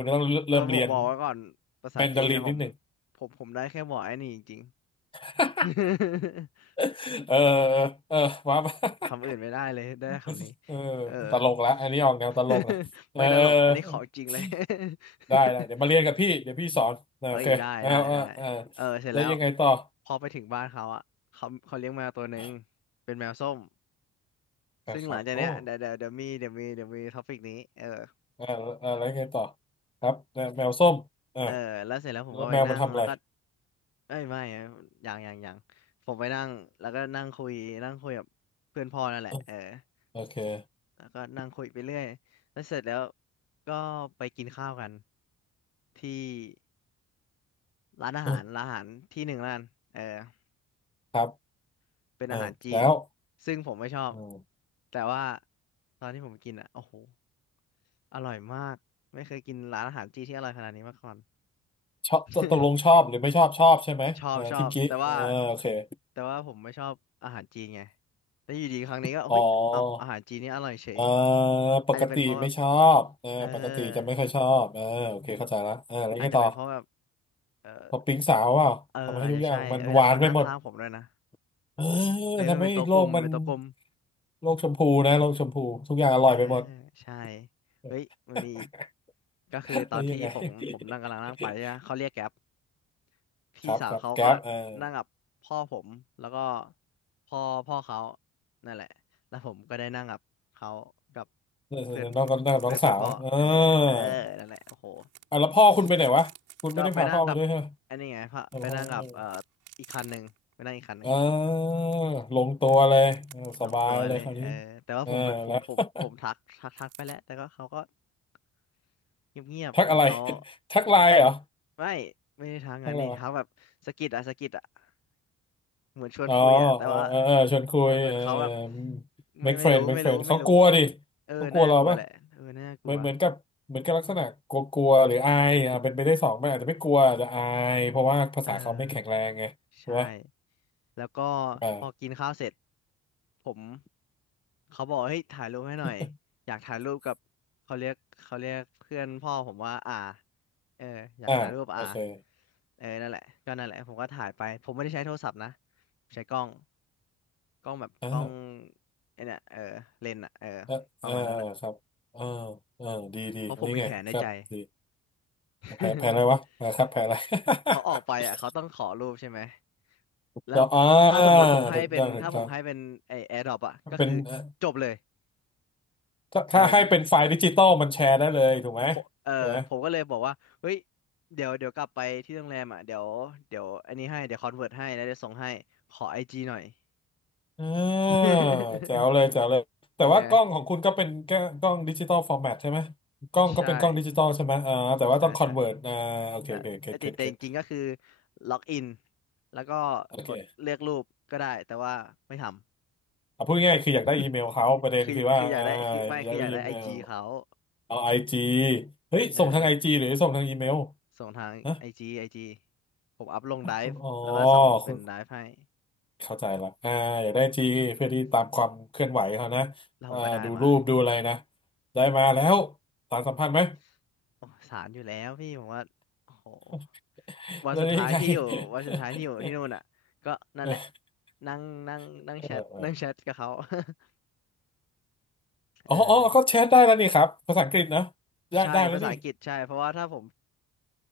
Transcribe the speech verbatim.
ก็ต้องเริ่ม ผ เรี ม ยน บอกไว้ก่อนภาษา จีน Mandarin นิดหนึ่ง ผม ผมได้แค่บอกไอ้นี่จริง ๆ เออ เออ ว่ามา คำอื่นไม่ได้เลย ได้คำนี้ เออ เออ ตลกแล้ว อันนี้ออกแนวตลกแล้ว เอ ไม่ตลก อันนี้ อ ของจริงเลย ได้ ๆ เดี๋ยวมาเรียนกับพี่ เดี๋ยวพี่สอน เออ โอเฮ้ย เค ได้ เอ ได้ ได้ อ ๆ ๆ เออ เสร็จแล้แล้วว ยังไงต่อ? พอไปถึงบ้านเขาอะ เขา เขาเลี้ยงแมวตัวหนึ่ง เป็นแมวส้ม แมวซึ่งหลส้ังม จาก โอเนี้ย ้ เดี๋ยว เดี๋ยว เดี๋ยวมี เดี๋ยวมี เดี๋ยวมี topic นี้ เออ เออ เออ แล้วยังไงต่อ? ครับ แมว แมวส้ม อา เออ แล้วเสร็จแล้วผมก็ไปนแมวมันั่ง ทำอะแล้ไร? วก็ เอ๊ย ไม่อะ ยัง ๆ ๆ ผมไปนั่ง แล้วก็นั่งคุย นั่งคุยกับเพื่อนพ่อนั่นแหละ เออ โอเค แล้วก็นั่งคุยไปเรื่อย แล้วเสร็จแล้วก็ไปกินข้าวกัน ที่ ร้านอา อหา าร ร้านอาหารที่หนึ่งแล้วกัน เออ ครับ เป็น เออ อาหารจี แล้ น ว? ซึ่งผมไม่ชอบ อืม แต่ว่าตอนที่ผมกินอะ โอ้โฮ อร่อยมาก ไม่เคยกินร้านอาหารจีนที่อร่อยขนาดนี้มาก่อน ชอบ ต ตกลงชอบหรือไม่ชอบ? ชอบใช่ไหม? ชอเออ ที่ บ ๆ แต่ว่า เออ โอเค แต่ว่าผมไม่ชอบอาหารจีนไง แล้วอยู่ดี ๆ ครั้งนี้ก็ อ๋เฮ้ย อ้าว อาอ หารจีนนี่อร่อยเฉย อ๋อ ปน่ากจะเปต็นเพราะแไบม่บ ชอบ เออ เปกติจะออ ไม่ค่อยชอบ เออ โอเค เข้าใจแล้ว เออ แล้วอาไงต่อ? จจะเป็นเพราะแบบ เอ่อ เพราะปิ๊งสาวเปล่า? เออ ทำอาใหอ้าจจะใชทุกอย่า่ งมันเออ หวาแล้นไปหมด เขานั่งข้างผมด้วยนะ เออ ทเฮ้ย มัำนใหเ้ป็นตัวกลม มโลกมััน นเป็นตัวกลม โลกชมพูนะ โลกชมพู ทุกอย่างอร่เออ อยไปหมด ใช่ เฮ้ย มันมีอีก ก็คือตแลอ้วนทยัี่งไง? ผม ผมนั่ง กำลังนั่งไปใช่เปล่า เขาเรียก Grab พคี่สาวรับ ๆ เขาก็ Grab เออ นั่งกับพ่อผม แล้วก็พ่อ พ่อเขา นั่นแหละ แล้วผมก็ได้นั่งกับเขา กับ เออ เพื่อน ๆ นั่งกับ นั่งกับนเ้พอื่อน งสเพื่อนาว พ่อ เอเออ อ นั่นแหละ โอ้โฮ อ้าว แล้วพ่อคุณไปไหนวะ? คุณไกม่็ได้พาพ่อไปนั่งกับ ด้วยใช่ไหม? ไอ้นี่ไง พ เออ ไปนั่งกับ เออ อีกคันหนึ่ง ไปนั่งอีกคันหนึ่อง า ลงตัวเลย เออ สบาลงตัวยเลเลย คราวนเีอ้ อ แต่ว่าเออ ผมเหมือน ผแล้ม ว ผม ผมทัก ทัก ทักไปแล้ว แต่ก็เขาก็ เงียบ ทักอะไร? ๆ เขา ทัก ไลน์ เหรอ? ไม่ ไม่ได้ทัก ทักอะไงรวะ? ทักแบบสะกิดอะ สะกิดอะ เหมือนชวนอ๋อ คุยอะ แต่ว่า เออ ๆ ๆ ชวนคุย เหมือน เออ เขาแบบ ไมmake ่รู้ friend make ไม่รู้ friend ไเขาม่รกู้ ลัวดิ เออ นเขากล่ัวเราเปล่า? วแหละ เออ น่ากเหมลัือน ว เหมือนกับ เหมือนกับลักษณะกลัว ๆ หรืออาย อา เป็นไปได้ สอง มันอาจจะไม่กลัว อาจจะอาย เพราะว่าภาเษาเขาไม่แข็ออ งแรงไง ใชใช่เปล่า? แล้วก็อพอา กินข้าวเสร็จ ผม เขาบอก "เฮ้ย ถ่ายรูปให้หน่อย อยากถ่ายรูปกับ" เขาเรียก เขาเรียกเพื่อนพ่อผมว่า อา เออ อยาอกา ถ่ายรูปโออา เค เออ นั่นแหละ ก็นั่นแหละ ผมก็ถ่ายไป ผมไม่ได้ใช้โทรศัพท์นะ ใช้กล้อง กล้องแบบ กล้อง อา ไอ้เนี่ย เออ เลนส์อะ เออ อ ปเออ ระมาณนั้นน่ะ ครับ เออ เออ ดี เพราๆ ะผมมีอันนี้ไง? แผนในครับ ใจ ดี แผน แผนอะไรวะ? อา ครับ แผนอะไร? เขาออกไปอะเขาต้องขอรูป ใช่ไหม ถูกแลต้้ว อง อา ถ้าสมมุติผมใหถู้กเป็น ถ้าผต้อง ๆ มให้เป็นไอ้ AirDrop อะ ก็เป็น คือ เอ่อ จบเลย ถ้า ถ้าให้เออ เป็นไฟล์ดิจิทัลมันแชร์ได้เลยถูกไหม? ผ เออ ถูกไหม? ผมก็เลยบอกว่า "เฮ้ย เดี๋ยว เดี๋ยวกลับไปที่โรงแรมอะ เดี๋ยว เดี๋ยวไอ้นี่ให้ เดี๋ยว convert ให้ แล้วเดี๋ยวส่งให้ ขอไอจีหน่อย" เออ แจ๋วเลย แจ๋วเลย แต่เป็นไง? ว่ากล้องของคุณก็เป็นแก้ กล้อง Digital Format ใช่ไหม? กล้องใก็ชเป็นกล้อง่ ดิจิทัลใช่ไหม? อา แต่ว่าใต้อง ช่ convert อา โอเค ๆ ใช่ ๆ เก็ต แต่ แต่จๆ ๆ ริง ๆ ก็คือล็อกอิน แล้วก็โอเกดค เลือกรูปก็ได้ แต่ว่าไม่ทำ อา พูดง่าย ๆ คืออยากได้อีเมลเขา ประเด็นคือ คือว่า คืออยาอกา ได้ คือไม่ อยาคืออยากได้ไอจีเขา อ๋อ ไอจี เฮ้ย ส่งทางไอเออ จี หรือส่งทางอีเมล? ส่งทาง ฮะ? ไอจี ไอจี ผมอัปลงไดรฟ์ อ๋อ แล้วก็ส่งคเป็ุณ นไดรฟ์ให้ เข้าใจแล้ว อา อยากได้ไอจีเพื่อที่ตามความเคลื่อนไหวเขานะ แล้วผอ่า มก็ได้มา ดูรูป ดูอะไรนะ ได้มาแล้ว สานสัมพันธ์ไหม? โอ้ สานอยู่แล้วพี่ ผมว่า โอ้โฮ วันสุดท้ายที่อยู่ วันสุดท้ายที่อยู่ที่นู่นน่ะ ก็นั่นแหละ นั่ง นั่ง นั่งแชต เออ ๆ นั่งแชตกับเขา อ๋อ เออ ๆ ก็แชตได้แล้วนี่ครับ ภาษาอังกฤษเนาะ ไดใ้ ช่ ภาษาได้แล้วนี่ อังกฤษ ใช่ เพราะว่าถ้าผม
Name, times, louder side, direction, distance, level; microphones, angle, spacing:
voice 1, 0.0-0.9 2.0-2.7 5.1-5.7 6.8-9.1 10.3-10.4 10.7-12.7 13.2-14.0 14.4-14.5 15.3-18.7 19.1-19.8 22.4-22.5 24.9-25.6 28.4-29.5 30.0-31.0 31.3-31.5 32.3-33.1 40.1-40.6 48.3-48.4 51.1-51.3 52.3-53.0 62.0-64.9 65.2-65.9 69.3-70.0 71.0-76.5 77.9-78.8 79.1-80.5 81.8-83.5 84.4-86.7 87.8-87.9 88.3-88.9 89.7-90.7 91.4-91.5 93.6-94.7 101.7-104.1 105.3-106.3 106.6-107.7 108.5-109.1 111.0-114.6 115.1-116.1 119.7-120.4 120.7-121.4 122.9-123.2 126.3-129.0 129.4-131.0 131.5-132.0 132.9-133.4 133.7-139.5 139.9-140.1 141.6-141.8 151.3-152.1 158.0-158.3 160.7-161.8 162.1-164.3 164.5-164.6 165.8-167.8 170.5-172.5 174.0-174.5 176.3-179.0 179.4-179.6 187.6-189.6 190.0-192.9 193.3-197.0 200.3-200.4 203.4-207.0 207.9-210.9 211.6-211.8 213.9-215.0 216.2-219.7 220.1-221.4 221.9-222.7 223.1-223.8 226.7-226.9 227.3-229.0 229.4-229.5 230.6-230.8 232.5-232.9 235.9-238.1 238.5-239.2, left 3 dB, 15° left, 1.2 m, -24 dB
voice 2, 0.5-1.5 1.8-2.7 3.2-4.7 5.6-6.7 9.1-11.4 12.5-15.4 17.3-18.4 18.8-19.4 20.1-21.0 21.3-22.6 23.1-23.7 24.9-28.1 31.5-33.2 34.1-38.3 38.7-39.8 41.0-42.2 42.6-43.1 43.7-45.0 46.0-46.5 48.0-49.7 49.9-50.3 52.2-52.9 53.4-54.2 54.9-55.4 56.0-57.1 58.1-58.8 59.1-61.2 62.4-62.7 64.2-65.3 66.2-67.0 67.2-67.9 68.5-69.4 69.7-71.1 71.9-72.5 73.4-74.1 76.2-76.8 77.6-77.9 78.9-81.1 82.4-83.7 86.3-86.6 87.1-87.5 87.9-88.7 89.5-92.3 93.5-94.4 94.8-95.0 95.4-96.7 97.3-98.2 98.6-98.9 99.3-100.2 100.6-101.2 101.9-102.2 102.7-105.0 106.7-107.3 107.9-109.4 109.9-110.3 110.6-111.1 113.6-117.9 119.4-120.4 121.8-122.1 122.4-124.6 126.0-127.2 127.8-128.8 129.4-130.6 131.3-132.1 132.4-133.1 138.5-139.0 139.7-140.2 141.0-142.5 143.5-143.8 144.7-146.1 146.5-147.1 147.7-148.6 148.9-150.2 150.8-152.0 152.8-153.2 153.5-155.6 156.1-156.6 157.6-158.7 159.2-160.7 161.0-161.4 163.5-164.4 165.6-166.3 167.7-169.6 170.5-170.7 171.1-174.2 174.6-175.0 176.5-176.8 178.9-180.8 181.3-185.6 185.9-186.7 188.1-189.1 190.0-190.4 193.5-194.0 195.2-195.6 196.5-196.7 196.9-199.0 199.5-201.0 201.3-202.6 204.2-204.3 205.0-207.4 209.3-209.7 211.2-212.6 213.2-213.9 214.2-215.5 220.0-220.7 224.4-225.9 226.3-226.7 227.6-229.8 230.2-230.8 231.4-233.9 235.9-236.2 238.5-240.3, left 12 dB, 55° left, 0.5 m, -34 dB
sound 1, 102.1-103.2 103.4-103.5 104.1-105.2 105.7-107.0 108.4-110.5 110.9-111.1 111.5-114.2 116.8-117.2, right 14 dB, 90° right, 4.2 m, -50 dB
cardioid pair, 90°, 30 cm